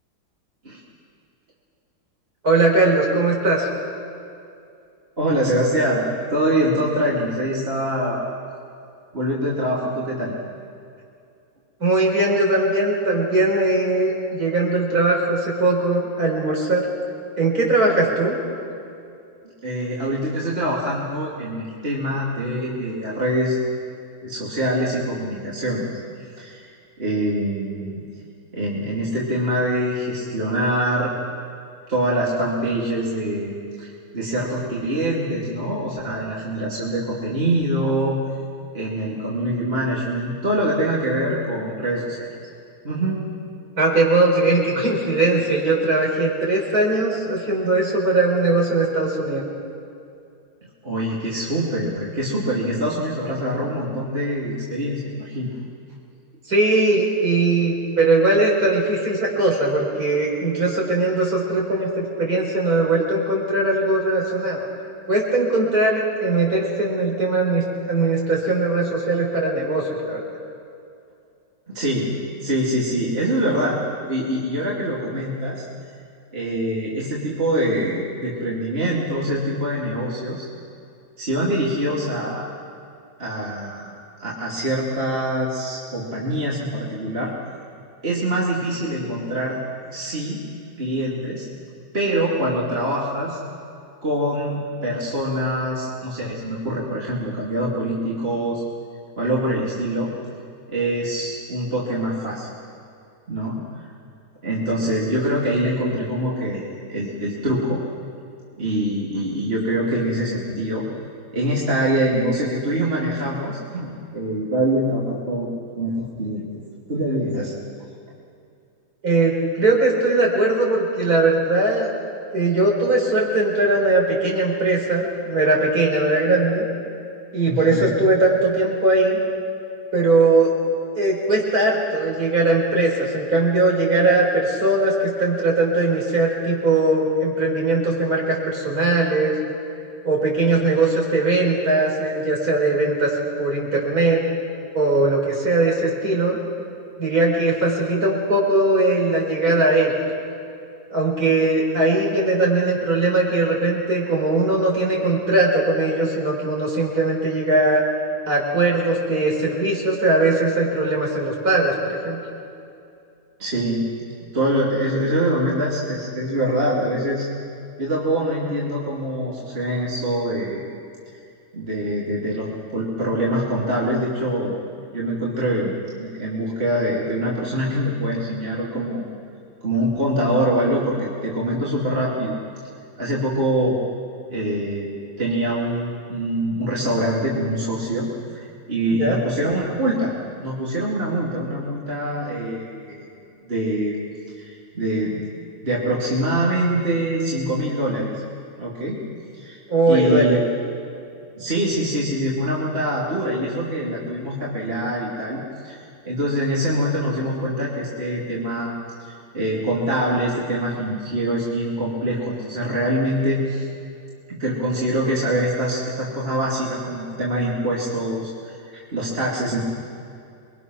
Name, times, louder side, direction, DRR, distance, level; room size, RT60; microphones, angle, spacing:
voice 1, 2.4-3.7 11.8-16.9 17.4-18.4 43.8-49.4 56.5-64.6 65.1-70.2 119.0-121.9 122.3-126.7 127.3-129.2 129.9-130.5 130.9-139.3 140.0-143.1 143.4-144.2 144.7-146.4 147.0-149.9 150.9-157.8 158.3-162.2 189.0-189.2 199.7-200.4, right 2 dB, 50° right, -2 dB, 5.1 m, -20 dB
voice 2, 5.2-6.0 6.3-8.2 9.1-10.3 19.6-23.6 24.2-25.9 26.4-26.7 27.0-28.0 28.5-31.1 31.9-33.5 33.8-38.2 38.7-42.3 42.8-43.2 50.8-55.5 71.7-72.1 72.4-73.8 74.0-75.6 76.3-80.5 81.2-82.5 83.2-87.3 88.0-89.6 89.9-90.4 90.8-91.5 91.9-93.4 94.0-98.6 99.2-100.1 100.7-102.5 103.3-103.6 104.4-107.8 108.6-110.9 111.3-116.6 116.9-117.5 127.4-127.9 163.4-163.8 164.2-167.3 167.8-170.6 171.5-174.6 174.9-179.1 179.6-182.3 183.0-183.8 184.3-184.9 185.2-190.1 190.4-193.1 193.4-194.0 194.3-195.3 195.6-198.1 198.6-199.0 199.4-199.6 199.9-200.4 201.4-208.7 209.0-213.7 214.3-219.6, right 1 dB, 30° right, -5 dB, 2.8 m, -24 dB
28.0 x 22.5 x 6.1 m, 2.5 s
omnidirectional pair, 2.0 m